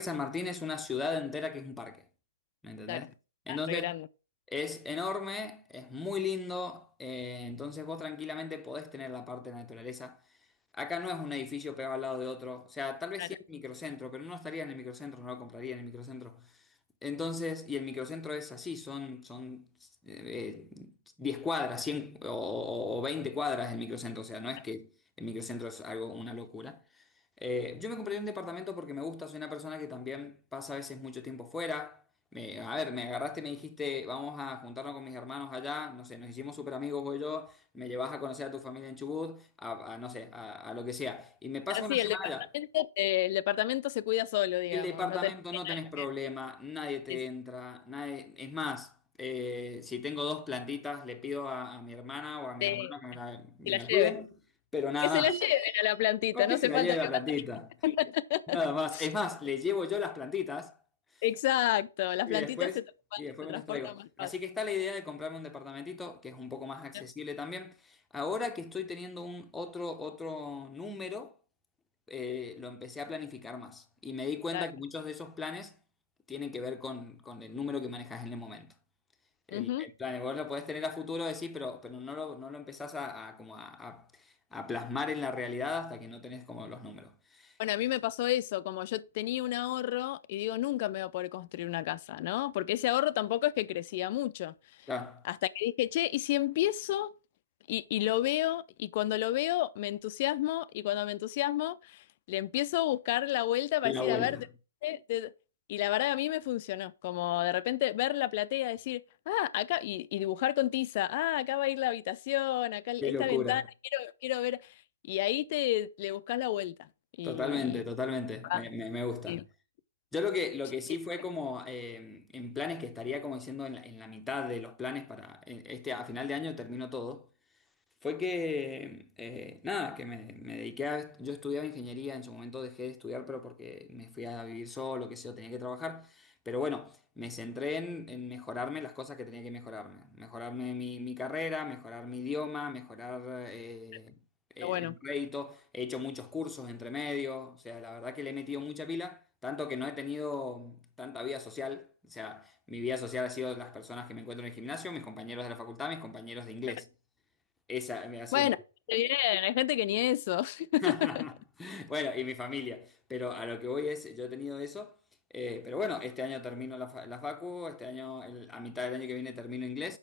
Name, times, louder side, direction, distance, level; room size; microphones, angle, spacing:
voice 1, 0.0-2.0 2.6-3.1 3.5-3.9 4.5-10.2 10.7-16.5 17.0-24.9 25.2-26.8 27.4-32.0 32.3-42.5 44.7-54.3 54.7-55.3 56.3-57.7 58.5-60.8 62.3-62.8 63.2-71.3 72.1-75.8 76.3-78.7 79.5-87.5 94.9-95.2 103.8-104.5 113.0-113.7 117.2-119.4 120.1-127.3 128.0-144.2 144.6-156.9 157.7-158.5 160.8-161.3 161.6-165.0 165.3-170.0, left 5 dB, 10° left, 0.7 m, -37 dB
voice 2, 3.5-4.1 13.2-13.3 41.7-42.2 42.5-45.3 45.6-46.1 47.1-47.2 52.6-52.9 53.7-54.1 55.0-57.0 57.3-57.4 57.8-58.6 61.2-62.8 63.1-63.2 63.5-64.3 66.9-67.0 74.5-74.7 79.5-79.9 87.6-94.5 95.3-97.1 97.7-104.4 104.8-105.3 105.7-113.6 113.9-114.6 115.0-116.9 117.2-117.8 118.5-118.6 119.3-119.4 144.6-145.0 158.3-158.6 158.9-161.2, left 15 dB, 40° left, 0.4 m, -30 dB
sound 1, 55.2-56.0, right 8 dB, 40° right, 1.0 m, -39 dB
6.6 x 5.5 x 3.4 m
hypercardioid pair, 140°, 0 cm